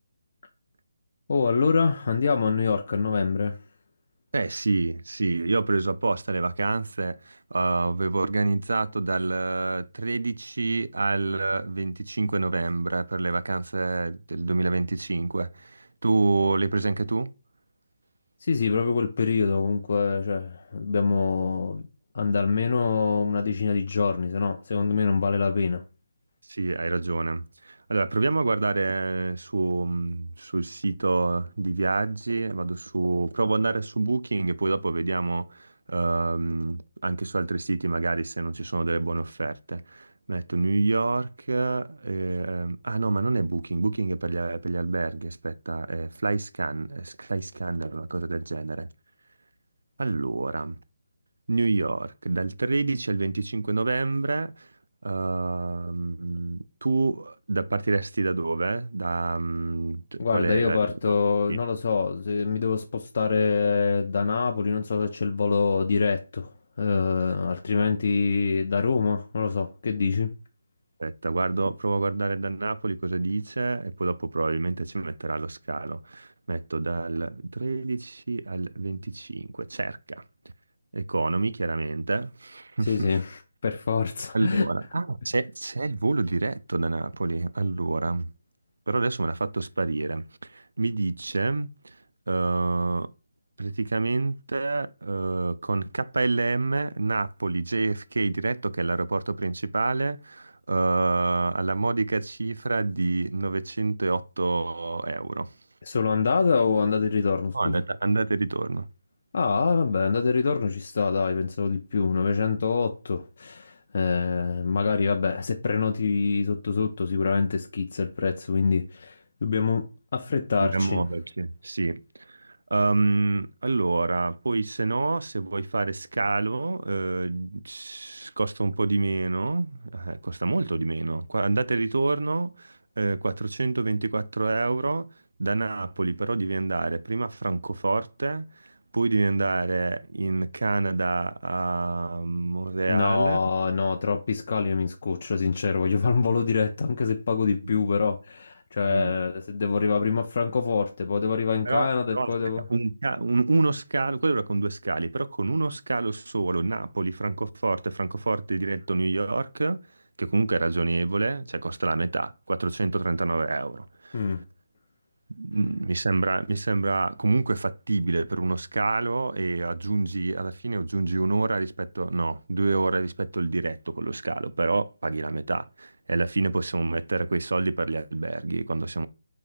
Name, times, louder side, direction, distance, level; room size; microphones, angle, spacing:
voice 1, 1.3-3.5 18.4-21.8 22.1-25.8 60.2-66.5 66.8-70.3 82.9-84.7 105.8-107.8 109.3-119.8 120.1-121.0 142.9-152.6 164.1-164.4, left 5 dB, 50° left, 0.4 m, -25 dB
voice 2, 4.3-17.3 26.5-48.9 50.0-50.8 51.5-54.7 55.0-60.9 61.5-61.6 71.0-80.2 80.9-83.2 84.3-88.3 88.9-90.2 90.5-91.9 92.3-93.1 93.6-105.5 107.5-108.9 120.6-122.0 122.3-135.1 135.4-143.4 148.9-149.1 151.7-151.9 152.1-152.3 152.7-159.8 160.2-164.2 165.4-179.1, right 3 dB, 80° right, 0.3 m, -27 dB
3.8 x 2.7 x 3.2 m
hypercardioid pair, 170°, 0 cm